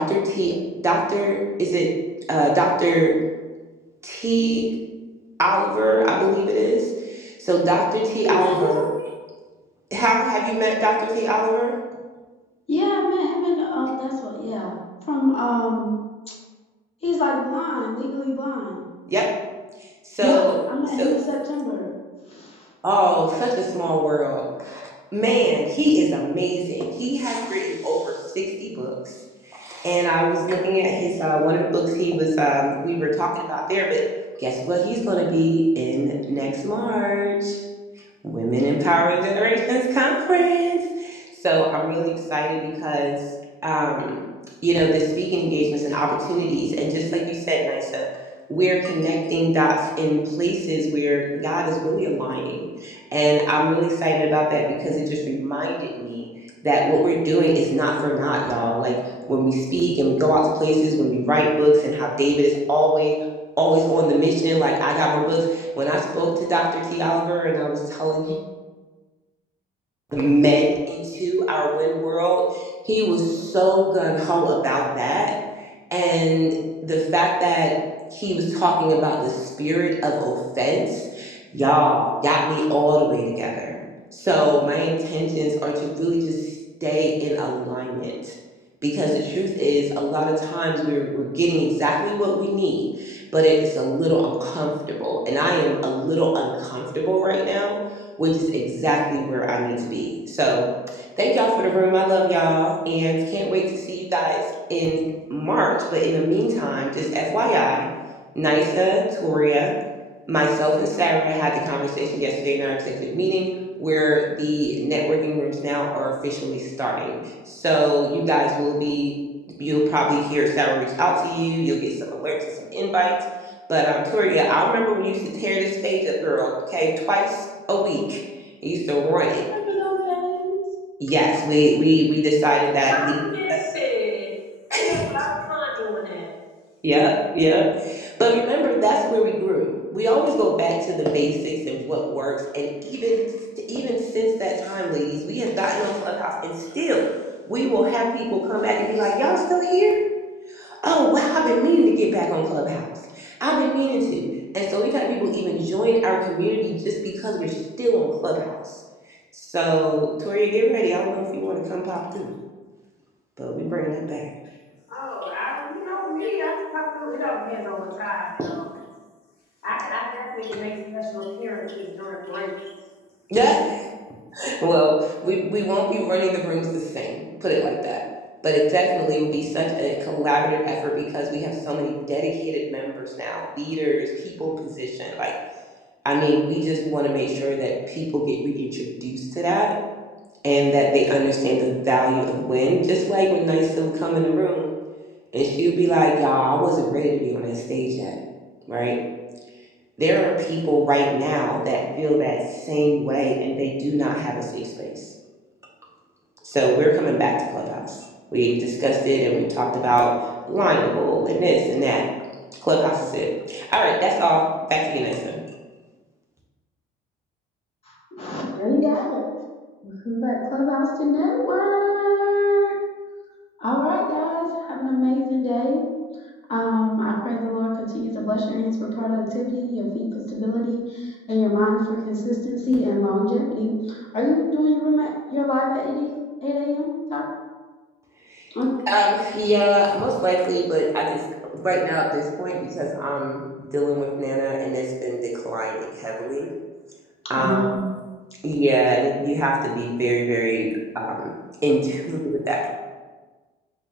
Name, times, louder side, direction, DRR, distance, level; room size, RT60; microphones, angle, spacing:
voice 1, 0.0-2.0 2.3-3.2 4.0-4.7 5.4-8.8 9.9-11.8 19.1-19.4 19.8-20.6 21.0-21.2 22.8-29.2 29.4-34.0 34.4-37.7 38.0-43.3 43.6-44.2 44.6-48.2 48.5-56.3 56.6-63.2 63.6-68.4 70.1-77.8 78.1-83.8 84.1-88.4 88.8-105.0 105.3-107.9 108.4-109.8 110.3-129.5 131.0-133.0 133.5-133.6 134.7-135.0 136.8-143.3 143.6-147.1 147.5-150.0 150.5-152.9 153.1-158.8 159.3-162.3 163.4-164.3 168.4-168.5 173.3-173.9 174.3-178.0 178.4-185.4 186.0-189.8 190.4-194.7 195.3-198.2 198.7-199.1 200.0-205.1 206.4-208.0 208.3-212.1 212.6-215.4 238.3-238.5 238.9-246.5 247.3-247.7 248.4-251.3 251.6-252.7, right 1 dB, 15° right, -2 dB, 0.6 m, -22 dB
voice 2, 8.2-8.9 12.7-14.8 15.1-15.9 17.0-18.9 20.2-21.9 22.3-22.7 129.3-130.6 217.8-219.2 219.8-222.8 223.6-225.8 226.5-237.3 238.5-238.7 246.1-246.2 247.4-247.9, left 1 dB, 35° left, -2 dB, 1.0 m, -23 dB
voice 3, 132.9-134.4 134.7-136.4 164.9-168.7 169.6-172.6 173.3-173.7, left 2 dB, 70° left, -2 dB, 1.1 m, -28 dB
5.2 x 2.2 x 2.7 m, 1.3 s
cardioid pair, 110°, 17 cm